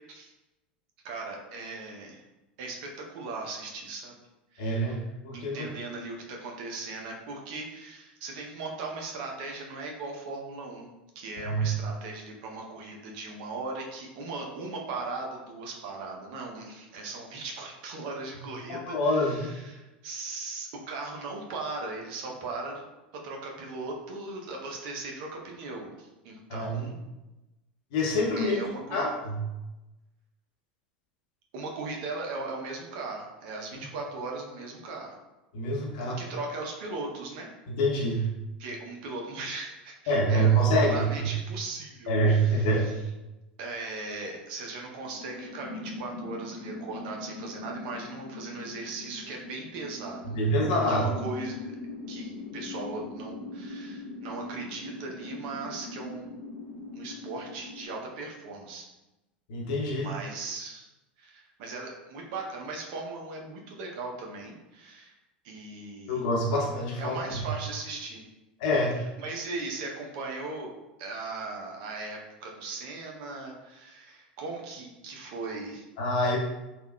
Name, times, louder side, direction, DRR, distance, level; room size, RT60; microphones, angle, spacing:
voice 1, 1.0-2.2 2.6-4.2 4.5-5.0 5.3-10.9 11.1-22.8 23.2-27.0 28.4-29.0 31.5-35.1 36.0-37.5 38.6-42.9 43.6-50.5 50.9-51.6 52.1-56.3 56.9-58.9 60.0-60.9 61.2-65.1 65.4-66.1 67.0-68.2 69.2-70.7 71.0-75.9, right 3 dB, 60° right, 0 dB, 0.6 m, -38 dB
voice 2, 4.6-5.0 5.2-5.7 11.4-11.7 18.7-19.5 26.5-26.9 27.9-29.5 35.5-36.2 37.7-38.3 40.1-41.3 42.1-42.9 50.3-51.2 59.5-60.1 66.1-67.4 68.6-69.0 76.0-76.4, right 1 dB, 65° left, -2 dB, 0.8 m, -26 dB
sound 1, 45.0-57.9, left 2 dB, 90° left, 0.9 m, -41 dB
3.4 x 2.4 x 2.2 m, 1.0 s
hypercardioid pair, 85°, 5 cm